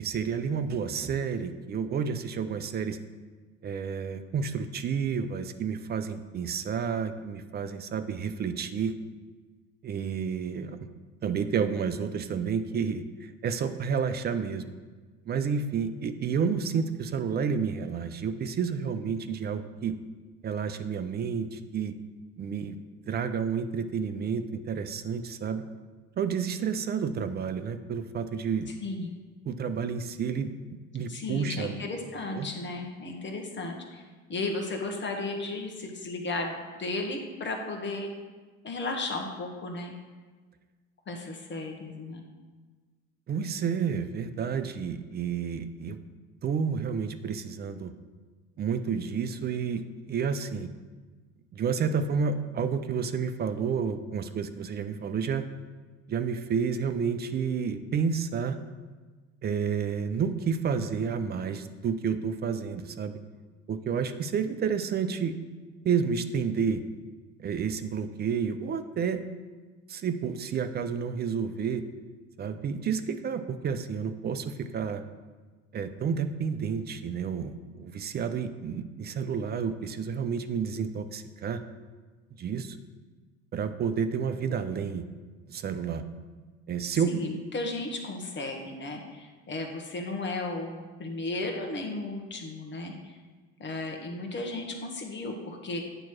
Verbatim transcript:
que seria ali uma boa série, que eu gosto de assistir algumas séries é, construtivas, que me fazem pensar, que me fazem, sabe, refletir. E também tem algumas outras também que é só para relaxar mesmo. Mas enfim, e, e eu não sinto que o celular ele me relaxe. Eu preciso realmente de algo que relaxe a minha mente, que me traga um entretenimento interessante, sabe? Para eu desestressar do trabalho, né? Pelo fato de Sim. o trabalho em si, ele me Sim, é puxa. interessante, né, é interessante. E aí você gostaria de se desligar dele para poder relaxar um pouco, né, com essas séries, né. Pois é, verdade. E eu tô realmente precisando muito disso e, e assim, de uma certa forma, algo que você me falou, algumas coisas que você já me falou, já, já me fez realmente pensar eh, no que fazer a mais do que eu estou fazendo, sabe? Porque eu acho que seria interessante mesmo estender eh, esse bloqueio, ou até, se, po- se acaso não resolver, sabe? Desligar, porque assim, eu não posso ficar eh, tão dependente, né? Ou, ou viciado em, em celular, eu preciso realmente me desintoxicar disso para poder ter uma vida além do celular. Eh, se Sim, eu. muita gente consegue, né. Eh, você não é o primeiro nem o último, né. Eh, e muita gente conseguiu, porque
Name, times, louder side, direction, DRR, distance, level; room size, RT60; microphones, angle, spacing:
voice 1, 0.0-3.0 3.6-8.9 9.8-10.9 11.2-14.6 15.3-20.0 20.4-21.9 22.4-22.8 23.1-25.6 26.2-28.7 29.5-30.5 30.9-31.8 32.3-32.5 43.3-46.0 46.4-47.9 48.6-50.7 51.5-55.5 56.1-58.6 59.4-63.2 63.7-65.3 65.8-66.8 67.4-69.2 69.9-71.8 72.4-75.0 75.7-81.6 82.4-82.8 83.5-85.1 85.5-86.1 86.7-87.1, right 6 dB, 25° right, 10 dB, 0.5 m, -30 dB
voice 2, 28.8-29.2 31.1-34.0 34.3-38.1 38.6-40.0 41.1-42.2 87.1-93.2 93.6-95.8, left 2 dB, 30° left, 3 dB, 1.3 m, -34 dB
9.0 x 3.0 x 5.9 m, 1.4 s
hypercardioid pair, 70°, 39 cm